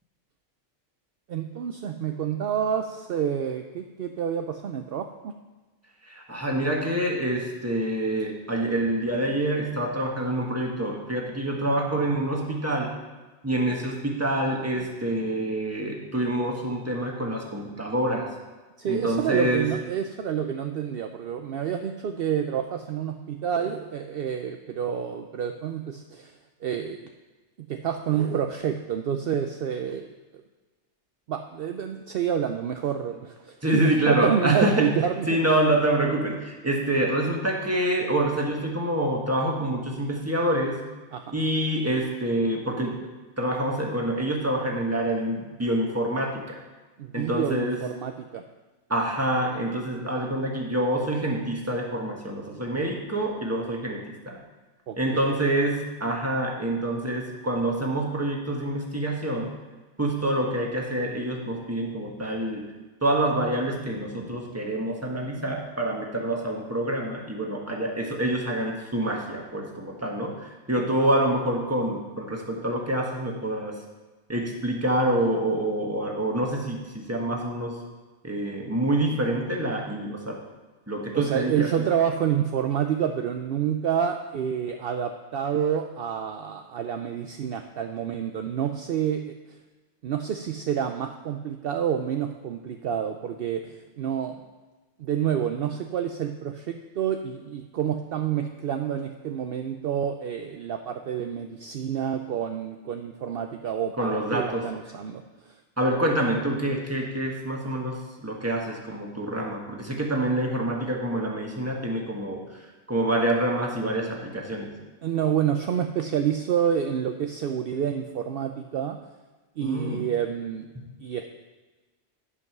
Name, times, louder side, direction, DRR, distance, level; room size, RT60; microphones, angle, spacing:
voice 1, 1.3-5.3 18.8-26.3 26.6-27.1 27.7-30.2 31.3-35.3 41.1-41.3 47.0-48.4 54.9-55.4 81.1-89.6 90.0-94.4 95.0-105.6 115.0-119.0 119.6-120.7 121.0-121.3, right 8 dB, 60° right, 6 dB, 0.7 m, -28 dB
voice 2, 6.0-12.9 13.4-18.3 18.9-19.7 33.6-34.9 35.3-40.8 41.3-43.0 43.4-46.6 47.1-47.8 48.9-54.4 55.0-59.6 60.0-62.6 63.0-73.7 74.3-77.8 78.2-80.4 80.9-81.9 104.0-104.7 105.8-114.7 119.6-120.1 120.7-120.8, right 1 dB, 15° right, -1 dB, 1.5 m, -26 dB
11.0 x 5.4 x 6.0 m, 1.2 s
omnidirectional pair, 1.2 m